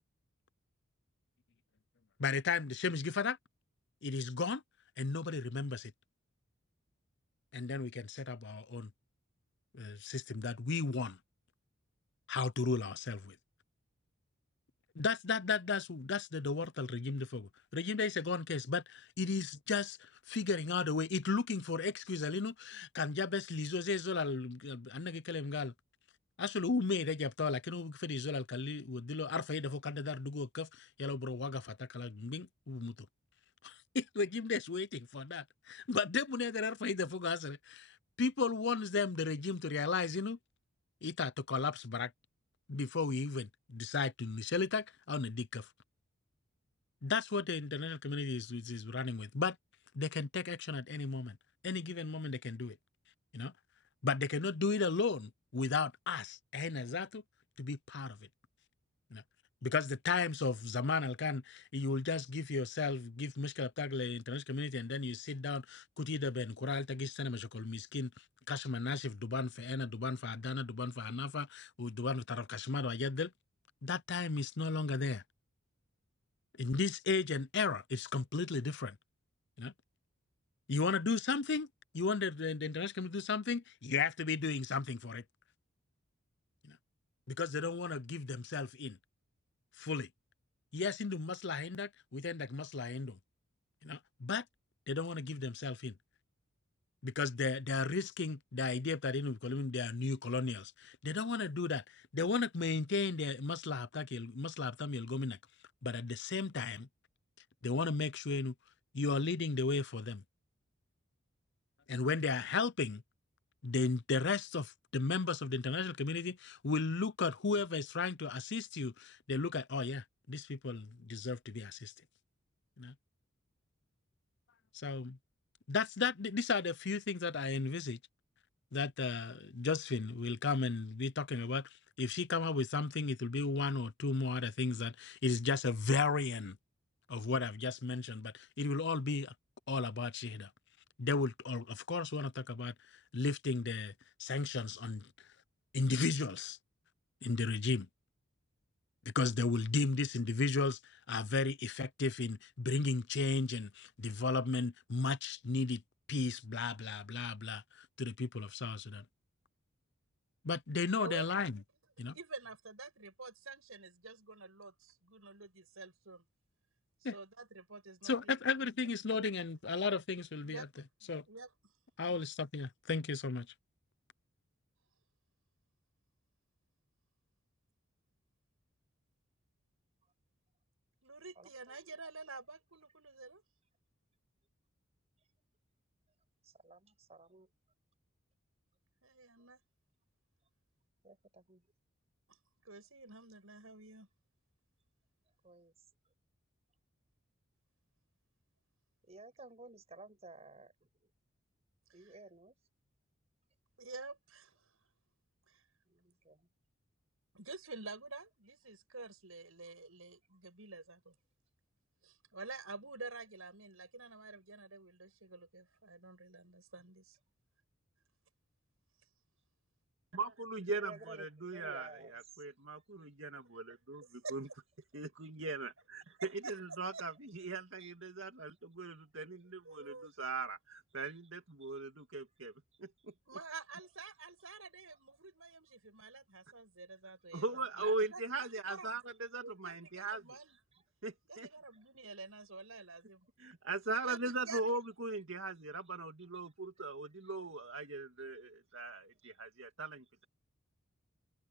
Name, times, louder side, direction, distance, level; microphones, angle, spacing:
voice 1, 2.2-3.4 4.0-4.6 5.0-5.9 7.5-8.9 9.7-11.2 12.3-13.4 15.0-25.7 26.4-32.9 33.6-40.4 41.0-42.1 42.7-45.7 47.0-49.6 49.9-51.4 51.6-52.8 53.3-53.5 54.0-57.2 57.6-58.2 59.1-59.2 59.6-68.1 68.5-73.3 73.8-75.2 76.6-79.0 79.6-79.7 80.7-81.7 81.9-85.2 86.6-86.8 87.3-89.0 89.8-90.1 90.7-93.2 93.8-94.4 94.9-95.9 97.0-101.8 102.1-105.4 105.8-106.9 107.6-108.5 108.9-110.2 111.9-113.0 113.6-121.9 122.8-122.9 124.7-125.2 125.7-128.0 128.7-131.7 132.0-136.6 137.1-139.3 139.7-140.5 141.0-142.7 143.1-143.9 144.2-145.1 145.7-146.6 147.2-147.9 149.1-150.8 151.1-155.8 156.1-159.0 160.4-161.6 162.0-162.1 167.0-167.1 168.0-170.7 171.1-171.2 172.0-173.5, left 4 dB, 55° left, 0.7 m, -35 dB
voice 2, 162.1-166.2 167.0-168.4 168.6-168.7 169.1-169.3 170.4-170.6 171.0-171.7 181.0-183.4 189.0-189.6 192.6-194.1 203.8-204.6 205.5-205.6 207.3-211.1 212.0-217.2 224.2-224.4 226.2-227.0 229.6-230.1 233.3-237.5 237.8-239.0 239.4-240.6 241.3-243.3 244.0-244.7, right 3 dB, 90° right, 7.9 m, -48 dB
voice 3, 186.4-187.5 191.0-191.6 195.4-195.7 199.0-200.7 201.9-202.5 205.9-206.5 220.7-222.4 227.8-227.9 231.6-231.7 247.2-247.4 249.2-249.3, right 2 dB, 30° right, 5.8 m, -54 dB
voice 4, 220.1-224.5 224.9-232.5 232.8-232.9 237.3-240.2 241.0-241.5 243.4-250.2, right 3 dB, 65° right, 2.4 m, -40 dB
head